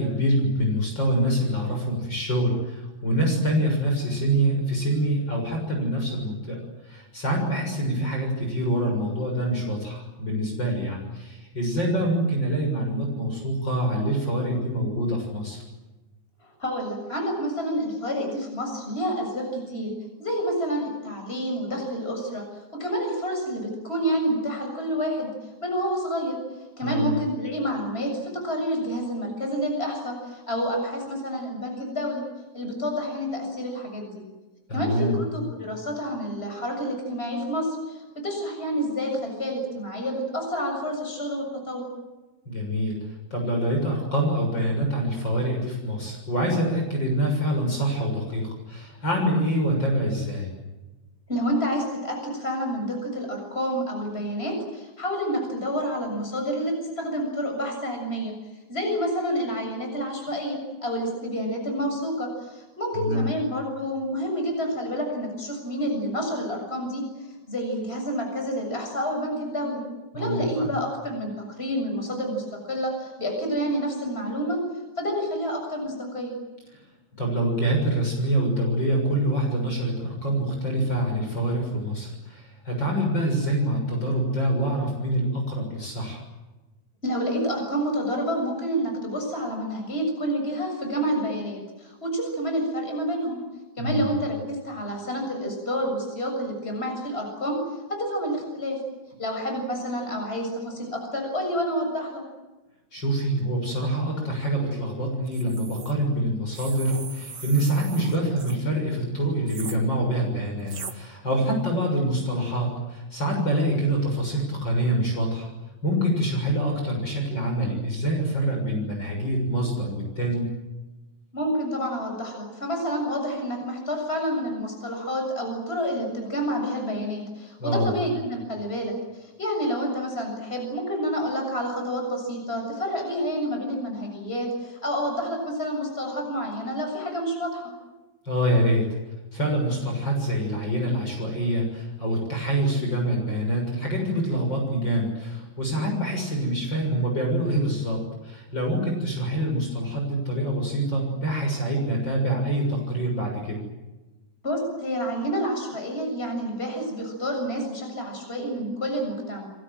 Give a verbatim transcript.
كبير من مستوى الناس اللي أعرفهم في الشغل، وناس تانية في نفس سني في سني أو حتى من نفس المنطقة. ساعات باحس إن في حاجات كتير ورا الموضوع ده مش واضحة بالنسبة لي يعني. إزاي بقى ممكن ألاقي معلومات موثوقة عن ليه الفوارق دي موجودة في مصر؟ هاقول لك، عندك مثلًا الفوارق دي في مصر ليها أسباب كتير، زي مثلًا التعليم ودخل الأسرة، وكمان الفرص اللي بتكون يعني متاحة لكل واحد من وهو صغير، كمان ممكن إمم. تلاقي معلومات في تقارير الجهاز المركزي للإحصاء أو أبحاث مثلًا البنك الدولي اللي بتوضح يعني تأثير الحاجات دي، كمان في تمام. كتب ودراسات عن الحراك الاجتماعي في مصر بتشرح يعني إزاي الخلفية الاجتماعية بتأثر على فرص الشغل والتطور. جميل. طب لو لقيت أرقام أو بيانات عن الفوارق دي في مصر وعايز أتأكد إنها فعلا صح ودقيقة، أعمل إيه وأتابع إزاي؟ لو انت عايز تتأكد فعلا من دقة الأرقام أو البيانات، حاول إنك تدور على المصادر اللي بتستخدم طرق بحث علمية، زي مثلا العينات العشوائية أو الاستبيانات الموثوقة. ممكن كمان تمام. برضو مهم جدا خلي بالك إنك تشوف مين اللي نشر الأرقام دي، زي الجهاز المركزي للإحصاء أو البنك الدولي. ولو لقيت أيوه. بقى أكتر من تقرير من مصادر مستقلة بيأكدوا يعني نفس المعلومة، فده بيخليها أكتر مصداقية. طب لو الجهات الرسمية والدولية كل واحدة نشرت أرقام مختلفة عن الفوارق في مصر، أتعامل بقى إزاي مع التضارب ده وأعرف مين الأقرب للصح؟ لو لقيت أرقام متضاربة ممكن إنك تبص على منهجية كل جهة في جمع البيانات وتشوف كمان الفرق ما بينهم. كمان لو أنت إمم. ركزت على سنة الإصدار والسياق اللي اتجمعت فيه الأرقام هتفهم الاختلاف. لو حابب مثلا أو عايز تفاصيل أكتر قولي وأنا أوضح لك. شوفي، هو بصراحة أكتر حاجة بتلخبطني لما بقارن بين المصادر إن ساعات مش بفهم الفرق في الطرق اللي بيجمعوا بيها البيانات أو حتى بعض المصطلحات. ساعات بلاقي كده تفاصيل تقنية مش واضحة. ممكن تشرحي لي أكتر بشكل عملي إزاي أفرق بين منهجية مصدر والتاني؟ ممكن طبعًا أوضّح لك، فمثلًا واضح إنك محتار فعلًا من المصطلحات أو الطرق اللي بتتجمّع بيها البيانات، وده طبيعي آه. جدًا خلّي بالك، يعني لو أنت مثلًا تحب ممكن إن أنا أقول لك على خطوات بسيطة تفرّق بيها يعني ما بين المنهجيات، أو أوضّح لك مثلًا مصطلحات معيّنة لو في حاجة مش واضحة. آه يا ريت. فعلا مصطلحات زي العينة العشوائية أو التحيز في جمع البيانات، الحاجات دي بتلخبطني جامد، وساعات بحس إني مش فاهم هما بيعملوا إيه بالظبط. لو ممكن تشرحي لي المصطلحات دي بطريقة بسيطة ده هيساعدني أتابع أي تقرير بعد كده. بُص، هي العينة العشوائية يعني الباحث بيختار ناس بشكل عشوائي من كل المجتمع،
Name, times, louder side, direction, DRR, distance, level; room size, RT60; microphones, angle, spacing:
voice 1, 0.0-6.6 6.8-15.6 26.8-27.2 34.7-35.2 42.5-43.0 43.3-50.5 62.9-63.3 70.1-70.7 77.1-86.2 93.8-94.1 102.9-115.5 115.8-120.5 127.6-127.9 138.2-138.8 139.3-153.6, right 1 dB, 35° left, 1 dB, 7.5 m, -25 dB
voice 2, 16.6-19.9 20.2-22.4 22.7-25.3 25.6-26.4 26.8-32.2 32.5-34.2 34.7-41.9 51.3-58.3 58.7-67.0 67.5-69.8 70.1-71.3 71.6-74.6 75.0-76.3 87.0-93.4 93.8-97.6 97.9-98.8 99.2-102.2 121.3-137.6 154.4-159.5, equal, 20° left, 3 dB, 7.4 m, -28 dB
sound 1, 105.3-105.9 106.5-108.6 109.5-109.8 110.7-111.0, right 5 dB, 40° right, 2.2 m, -40 dB
28.5 x 23.0 x 7.7 m, 1.1 s
omnidirectional pair, 3.4 m